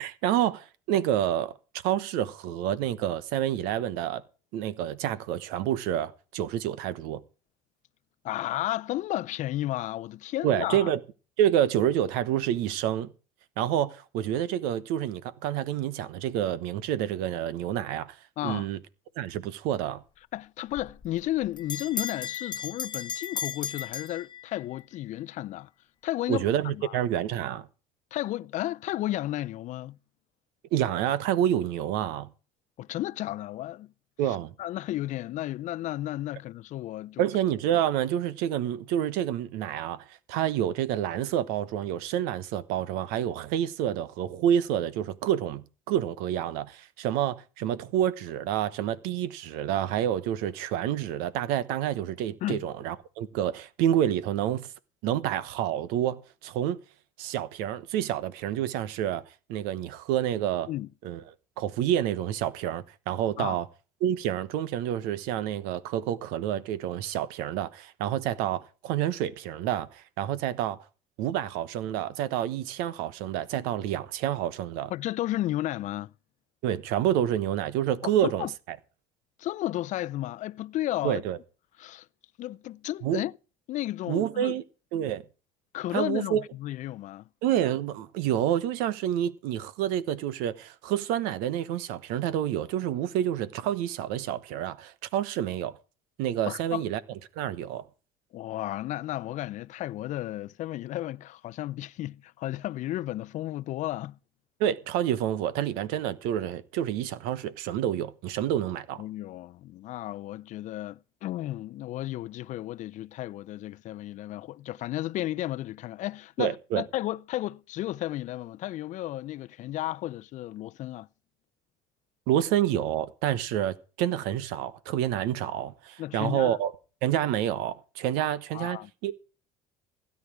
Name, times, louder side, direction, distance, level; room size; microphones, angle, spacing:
voice 1, 0.0-1.5 1.8-4.2 4.5-7.2 10.4-11.0 11.4-13.1 13.6-18.2 18.4-18.8 19.2-20.0 26.3-27.7 30.7-32.3 34.2-34.5 37.2-54.7 55.0-56.8 57.2-59.2 59.5-60.7 61.0-61.2 61.6-63.7 64.0-70.8 71.2-74.9 76.6-78.5 81.0-81.4 83.0-83.2 84.1-84.6 84.9-85.2 85.9-86.4 87.4-95.8 96.2-97.0 97.4-97.8 104.6-109.0 116.4-116.8 122.3-126.7 127.0-129.1, right 11 dB, 80° right, 1.1 m, -28 dB
voice 2, 8.2-10.9 18.4-18.7 20.3-25.7 26.0-27.0 28.1-30.0 32.8-33.9 34.3-37.3 52.4-52.6 60.7-60.9 63.4-63.6 74.9-76.1 78.0-78.5 79.4-81.2 81.8-82.1 82.4-83.3 83.7-84.5 85.7-87.3 96.5-96.8 98.3-104.2 109.0-121.1 126.0-126.6 128.2-128.3 128.5-128.9, left 15 dB, 55° left, 0.6 m, -33 dB
Bell, 20.7-24.8, left 8 dB, 30° left, 1.0 m, -36 dB
16.5 x 9.4 x 4.9 m
cardioid pair, 110°, 15 cm